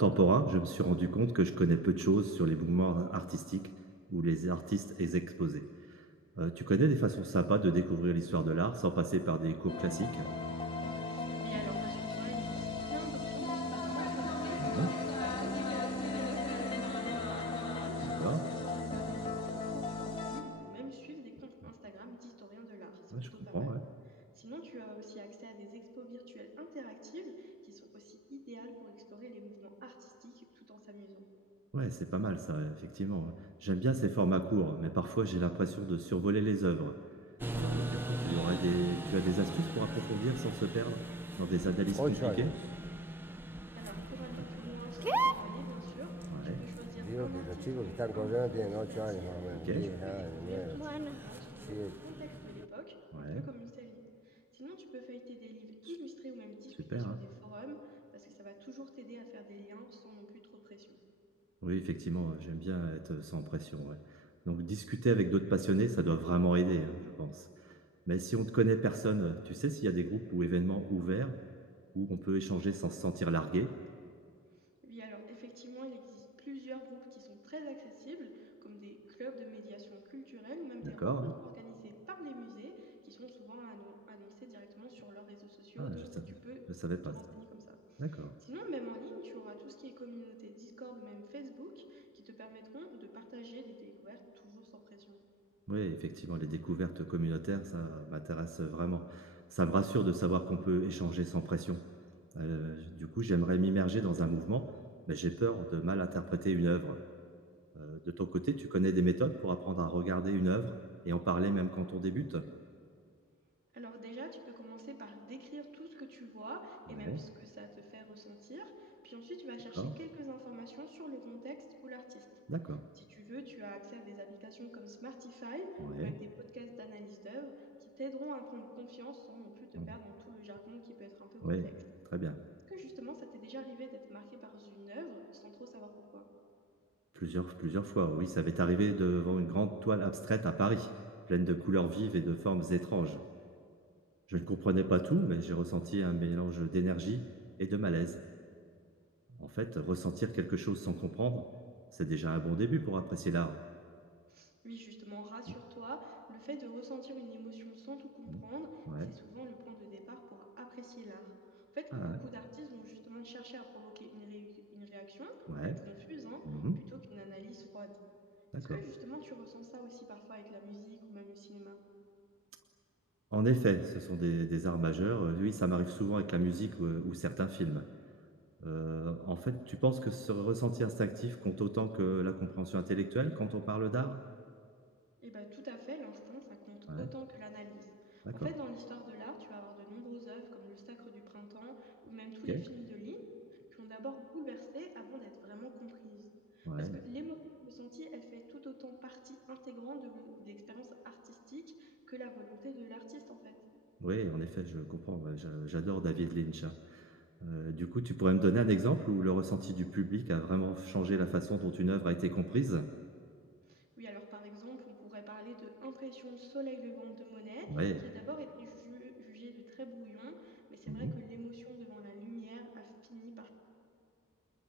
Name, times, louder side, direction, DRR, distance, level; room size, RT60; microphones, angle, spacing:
voice 1, 0.0-3.7 4.1-6.1 6.4-10.3 14.6-14.9 18.0-18.5 23.1-23.8 31.7-37.0 37.5-41.0 41.4-42.5 46.3-46.6 49.6-49.9 53.1-53.4 56.9-57.2 61.6-67.8 68.1-71.3 71.9-73.7 80.8-81.3 85.8-86.0 86.8-87.1 88.0-88.3 95.7-101.8 102.3-104.7 105.1-107.0 107.7-110.7 111.0-112.5 117.0-117.2 119.8-119.9 122.5-122.9 125.8-126.1 129.8-129.9 131.4-131.7 132.1-132.4 137.1-140.9 141.3-143.2 144.3-147.3 147.6-148.2 149.4-151.5 151.9-153.6 158.3-158.4 158.9-159.1 162.0-162.2 165.5-165.8 166.5-166.8 168.5-168.8 173.3-177.9 178.6-184.2 186.9-187.1 188.2-188.3 192.5-192.6 196.7-197.0 204.0-212.9 217.7-218.0 220.9-221.1, right 2 dB, 75° right, 8 dB, 0.9 m, -32 dB
sound 1, 9.7-20.4, left 2 dB, 25° left, 3.2 m, -36 dB
voice 2, 11.0-14.6 14.9-16.7 17.0-23.8 24.1-31.2 42.1-42.3 43.7-49.6 50.0-61.0 74.8-86.6 87.1-95.2 113.7-121.6 121.8-122.2 122.9-127.5 127.8-131.7 132.7-136.3 154.3-166.6 166.9-168.0 168.6-171.8 185.2-193.2 193.7-196.3 196.6-197.4 197.6-203.5 213.7-223.5, right 1 dB, 45° right, 2 dB, 3.2 m, -47 dB
sound 2, 37.4-52.6, right 1 dB, 10° right, 0.6 m, -38 dB
28.0 x 21.5 x 10.0 m, 2.3 s
head